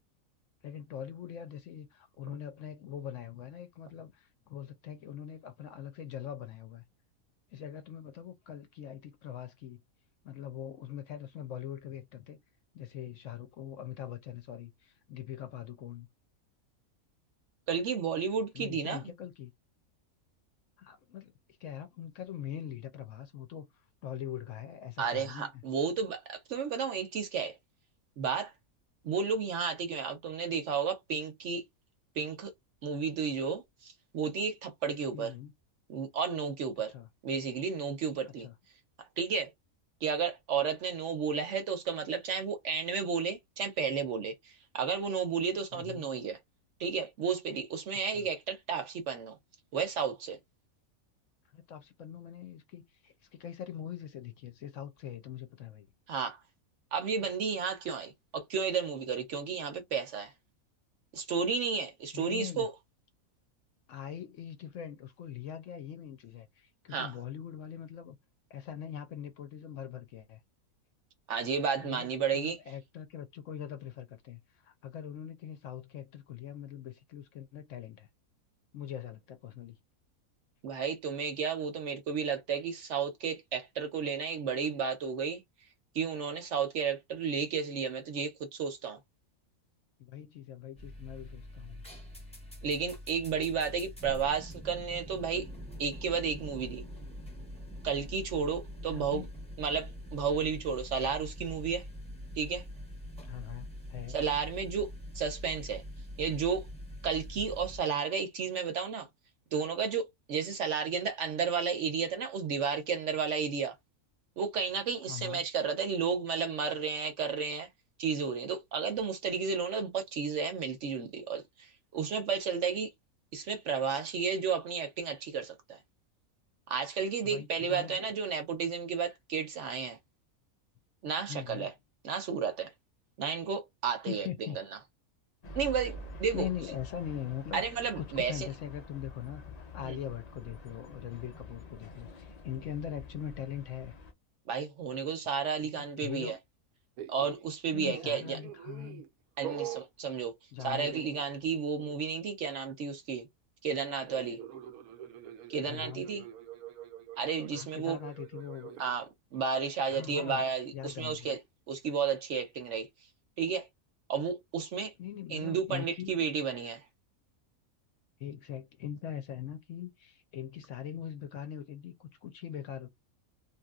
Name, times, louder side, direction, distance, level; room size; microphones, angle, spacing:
voice 1, 0.6-6.8 7.5-9.8 10.2-12.4 12.7-16.1 18.5-19.5 20.8-21.3 21.6-23.6 24.0-25.6 35.1-35.5 36.9-37.1 38.4-38.5 45.7-46.1 48.1-48.3 51.5-55.9 62.1-62.7 63.9-68.2 68.5-70.4 71.8-78.1 78.7-79.8 90.0-91.8 98.9-99.3 103.2-104.2 115.1-115.4 127.2-128.0 131.3-131.7 134.1-134.6 136.3-137.6 138.0-144.0 145.7-146.4 147.7-149.0 150.5-151.0 155.6-156.0 157.5-158.9 159.9-160.4 160.7-161.4 165.0-166.1 168.2-172.9, left 10 dB, 70° left, 0.9 m, -42 dB
voice 2, 17.7-19.1 25.0-27.6 28.2-28.5 29.0-31.6 32.2-32.5 32.8-35.3 35.9-36.9 37.2-38.5 39.2-39.5 40.0-46.4 46.8-49.4 49.7-50.4 56.1-56.4 56.9-60.3 61.1-62.7 66.9-67.1 71.3-72.6 80.6-85.4 85.9-89.0 92.6-95.5 95.8-96.8 97.8-99.2 99.6-101.8 102.4-102.6 104.1-104.9 105.1-105.8 106.2-106.7 107.0-109.1 109.5-113.8 114.4-117.7 118.0-122.9 123.3-125.8 126.7-130.0 131.0-131.7 132.0-132.7 133.2-134.3 134.6-134.7 135.5-136.5 137.5-138.5 139.8-140.0 144.5-146.4 147.1-148.4 149.4-150.3 150.6-153.3 153.6-154.4 155.5-156.2 157.2-158.0 158.8-161.4 161.7-162.9 163.4-163.7 164.1-164.9 165.3-166.8, right 6 dB, 65° right, 0.9 m, -32 dB
sound 1, 90.8-107.8, equal, 5° left, 0.7 m, -44 dB
sound 2, 135.4-144.1, left 1 dB, 85° left, 0.3 m, -47 dB
sound 3, 147.0-147.5 147.9-149.1 149.4-149.9 150.6-151.5 151.8-152.0 154.1-158.9, right 11 dB, 85° right, 1.1 m, -45 dB
2.9 x 2.5 x 2.3 m
omnidirectional pair, 1.5 m